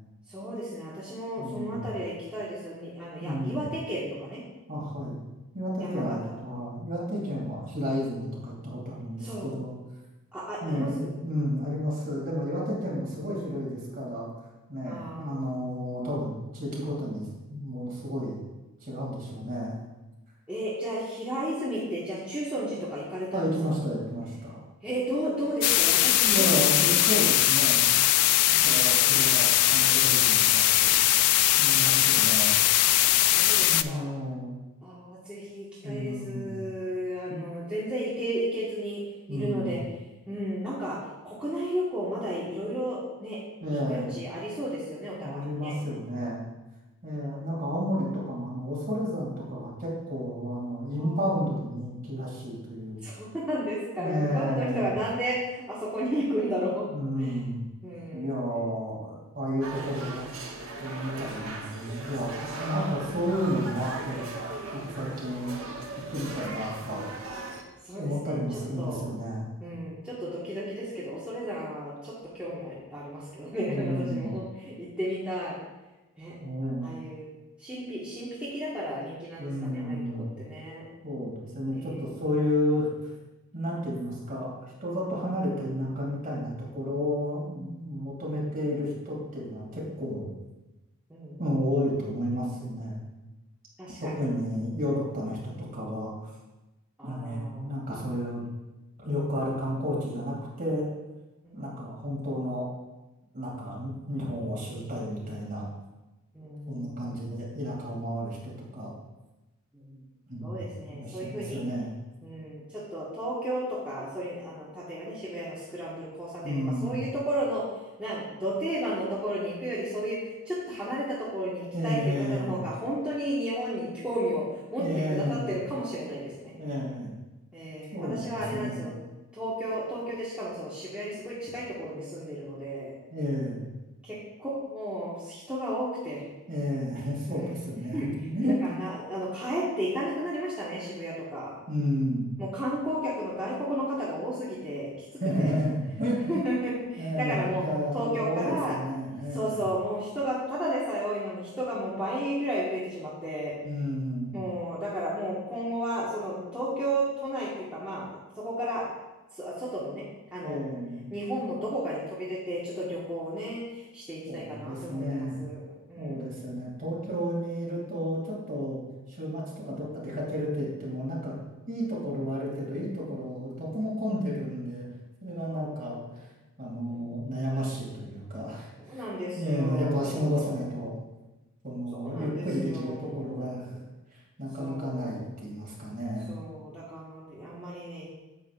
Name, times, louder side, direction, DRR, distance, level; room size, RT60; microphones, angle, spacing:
voice 1, 0.3-4.4 5.8-6.2 9.2-9.5 10.3-11.1 14.8-15.5 20.5-23.5 24.8-27.0 33.2-34.1 34.8-39.0 39.3-39.8 40.3-41.0 41.2-43.4 43.9-45.8 47.2-47.4 50.9-51.4 53.0-56.9 57.2-57.3 57.8-58.4 64.9-65.2 66.1-66.5 67.8-68.4 68.8-69.0 69.6-75.6 76.2-76.3 76.8-77.3 77.6-80.0 80.4-80.8 81.7-82.0 91.1-91.4 93.8-94.3 97.0-97.7 101.4-101.8 106.3-107.1 109.7-110.0 110.4-111.6 112.2-117.6 118.0-124.8 125.1-126.5 127.5-128.9 129.3-132.9 134.0-136.2 137.3-138.1 138.6-141.5 142.4-144.9 145.4-145.5 146.3-147.6 147.9-148.8 149.3-153.5 154.3-158.9 159.3-160.0 160.3-160.6 161.1-165.6 165.9-166.4 175.5-176.0 176.9-177.3 178.8-180.6 181.9-183.8 184.6-185.2 186.3-188.1, equal, 5° right, -10 dB, 1.5 m, -33 dB
voice 2, 1.4-1.8 3.2-3.6 4.7-5.2 5.5-9.7 10.6-14.3 14.7-18.4 18.8-19.8 23.3-24.6 26.2-27.8 28.6-31.0 31.6-32.6 33.6-34.6 35.8-36.6 37.3-37.4 39.3-39.8 43.6-44.1 45.1-46.4 47.0-53.0 54.0-54.9 56.9-57.6 58.1-60.2 60.8-64.2 64.7-65.6 66.1-67.1 67.9-69.5 73.7-74.3 76.4-76.9 79.4-80.3 81.0-82.9 83.5-90.3 91.4-93.0 94.0-96.3 97.0-98.5 99.0-100.9 101.5-102.7 103.3-105.7 106.7-108.9 110.3-112.0 116.4-116.9 121.7-122.7 124.8-125.5 126.6-127.2 127.9-128.9 133.1-133.7 136.5-138.6 141.7-142.3 145.2-146.3 147.0-149.6 153.6-154.4 160.4-161.0 164.3-165.4 166.0-168.8 169.1-171.3 171.7-174.9 175.2-176.3 176.6-179.0 179.4-181.0 181.6-183.7 184.1-186.3, equal, 40° right, -4 dB, 2.6 m, -32 dB
sound 1, 25.6-33.8, left 14 dB, 85° left, 0.3 m, -21 dB
sound 2, 59.6-67.6, right 3 dB, 65° right, 1.0 m, -38 dB
9.4 x 7.8 x 2.5 m, 1.1 s
head